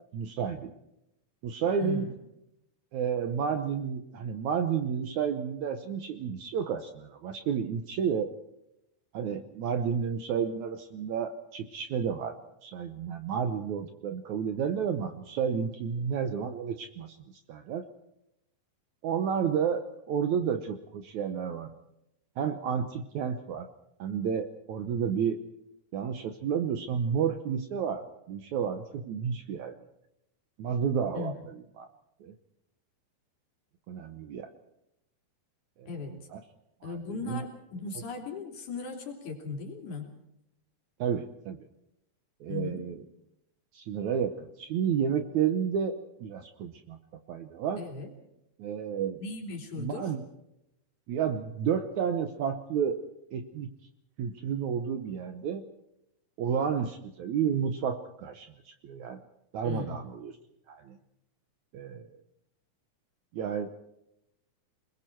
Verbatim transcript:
Nusaybin. Nusaybin e, Mardin, hani Mardinli Nusaybin dersinin hiç ilgisi yok aslında. Başka bir ilçe de hani Mardinli Nusaybin arasında çekişme de var. Nusaybinler Mardinli olduklarını kabul ederler ama Nusaybin kimliğinin her zaman öne çıkmasını isterler. Onlar da orada da çok hoş yerler var. Hem antik kent var hem de orada da bir, yanlış hatırlamıyorsam, Mor Kilise var. Bir şey var. Çok ilginç bir yer. Mazda Dağı var. Evet. Çok önemli bir yer. Evet. Var. Bunlar Nusaybin'in sınıra çok yakın değil mi? Tabii tabii. Ee, sınıra yakın. Şimdi yemeklerinde biraz konuşmakta fayda var. Evet. Ee, Neyi meşhurdur? Ya dört tane farklı etnik kültürün olduğu bir yerde olağanüstü tabii bir mutfak karşına çıkıyor yani. Darmadağın oluyorsun yani. Ee, yani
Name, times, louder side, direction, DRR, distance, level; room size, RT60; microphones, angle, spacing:
voice 1, 0.1-0.7 1.4-2.1 2.9-8.3 9.1-17.2 17.5-17.8 19.0-21.7 22.4-23.7 24.0-25.4 25.9-29.8 30.6-31.3 31.8-31.9 32.2-32.3 33.9-34.5 35.8-35.9 36.3-36.4 36.8-37.0 37.2-37.4 41.0-41.6 42.4-43.0 43.7-47.0 47.3-47.8 48.6-49.2 49.8-50.2 51.1-53.0 53.3-53.7 54.2-55.6 56.4-59.2 59.5-60.3 60.7-61.0 61.7-62.1 63.3-63.7, right 7 dB, 70° right, 8 dB, 2.0 m, -31 dB
voice 2, 1.8-2.1 31.1-31.3 35.9-36.2 36.8-40.1 42.5-42.8 47.8-48.1 49.2-50.1 59.6-60.0, left 4 dB, 55° left, 2 dB, 4.5 m, -37 dB
28.5 x 21.0 x 4.6 m, 0.84 s
omnidirectional pair, 4.2 m